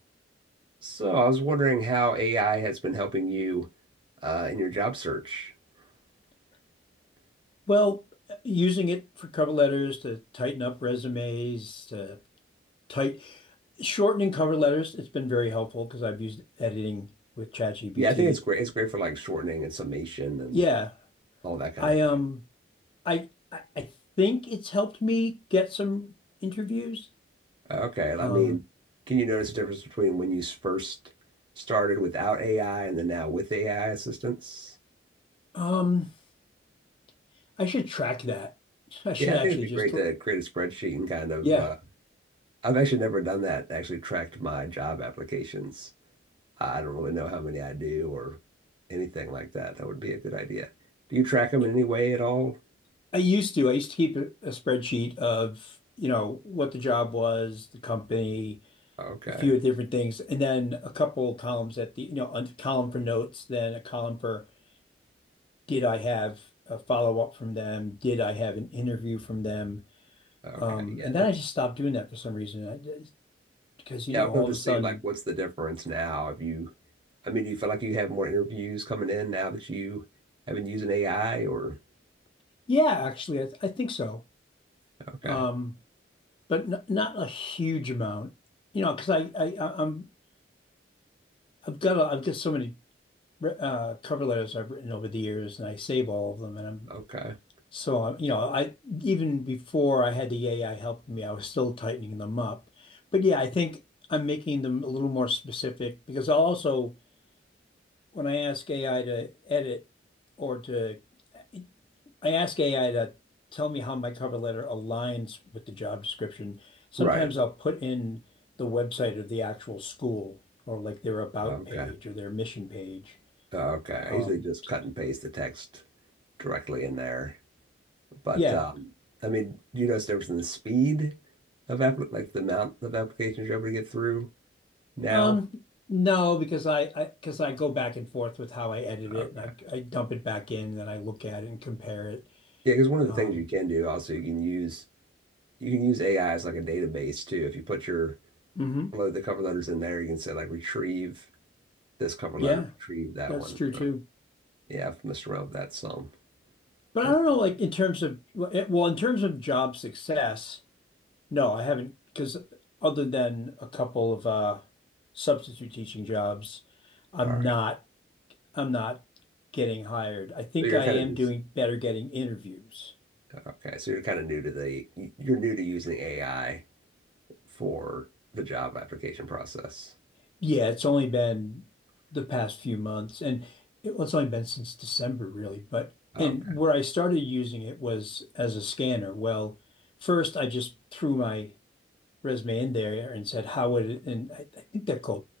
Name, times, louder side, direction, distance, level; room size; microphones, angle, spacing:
voice 1, 0.8-3.7 4.2-5.5 18.0-20.6 21.4-21.9 27.7-28.6 29.1-31.0 31.6-34.7 39.2-41.7 42.6-45.9 46.6-48.4 48.9-50.7 51.1-52.6 59.0-59.5 70.4-70.6 71.0-71.3 74.1-76.7 77.2-80.0 80.5-81.8 85.2-85.4 96.9-97.4 117.0-117.3 121.4-121.9 123.5-125.8 126.4-127.4 128.2-128.7 129.2-131.2 131.7-134.3 135.0-135.4 139.1-139.3 142.6-144.8 145.6-148.2 148.9-151.2 152.0-152.6 152.9-153.9 154.7-156.1 157.0-157.1 167.2-167.4 170.6-171.2 173.3-176.6 177.6-178.0 178.3-179.9 186.1-186.3, right 2 dB, 30° right, 0.6 m, -29 dB
voice 2, 7.7-8.0 8.4-12.2 12.9-13.4 13.8-17.1 17.4-18.3 20.5-20.9 21.8-22.4 23.1-23.9 24.2-26.1 26.4-27.1 28.2-28.5 35.5-36.1 37.6-38.5 38.9-39.8 41.4-41.7 53.1-58.6 59.3-64.4 65.7-66.4 66.7-69.8 70.6-73.1 73.9-75.0 82.7-84.2 85.2-85.7 86.5-88.3 88.7-90.1 91.6-92.7 93.4-96.9 97.7-102.6 102.9-103.8 104.1-106.9 108.1-109.8 110.4-111.0 111.3-111.7 112.2-113.1 113.5-116.6 116.9-118.2 118.6-120.4 120.7-123.1 124.1-124.3 128.3-128.6 135.1-135.5 135.9-142.2 148.6-148.9 152.4-152.7 153.3-154.0 156.9-160.6 161.3-162.5 162.8-164.6 165.2-166.6 167.1-167.8 168.5-169.0 169.5-172.9 180.4-181.6 182.1-183.5 183.8-185.9 186.2-189.5 190.0-191.5 192.2-195.2, left 3 dB, 30° left, 0.3 m, -28 dB
2.7 x 2.1 x 2.3 m
head